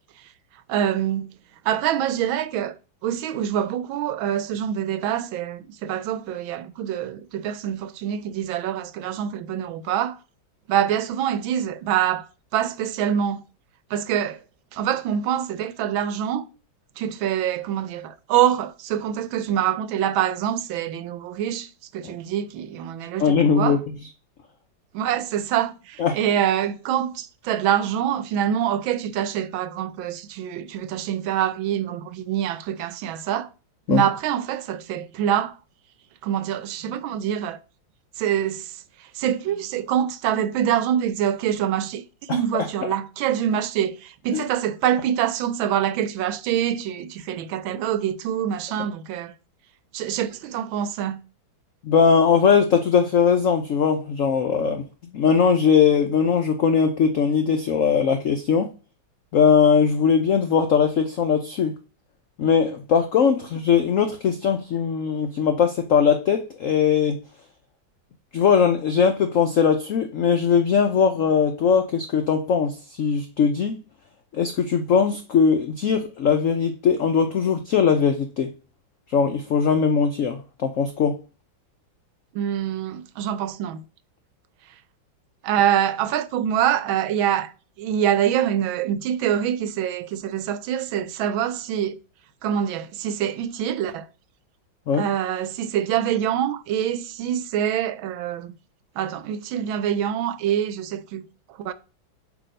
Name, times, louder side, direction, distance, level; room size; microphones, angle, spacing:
voice 1, 0.7-1.3 1.6-2.7 3.0-10.2 10.7-12.3 12.5-13.4 13.9-14.4 14.7-16.5 17.0-23.8 24.9-33.5 33.9-35.6 36.2-37.6 38.2-38.8 39.1-42.0 42.3-49.3 49.9-51.2 82.3-83.8 85.4-87.5 87.8-92.0 92.4-94.1 94.9-98.5 99.0-101.3 101.6-101.7, right 10 dB, 80° right, 1.4 m, -25 dB
voice 2, 23.2-23.8 26.0-26.2 33.9-34.0 42.5-42.7 44.3-44.4 51.8-54.8 55.1-58.7 59.3-61.7 62.4-67.2 68.3-73.8 74.3-78.5 79.1-81.2 94.9-95.1, left 6 dB, 85° left, 0.7 m, -20 dB
8.3 x 3.0 x 5.1 m
omnidirectional pair, 2.2 m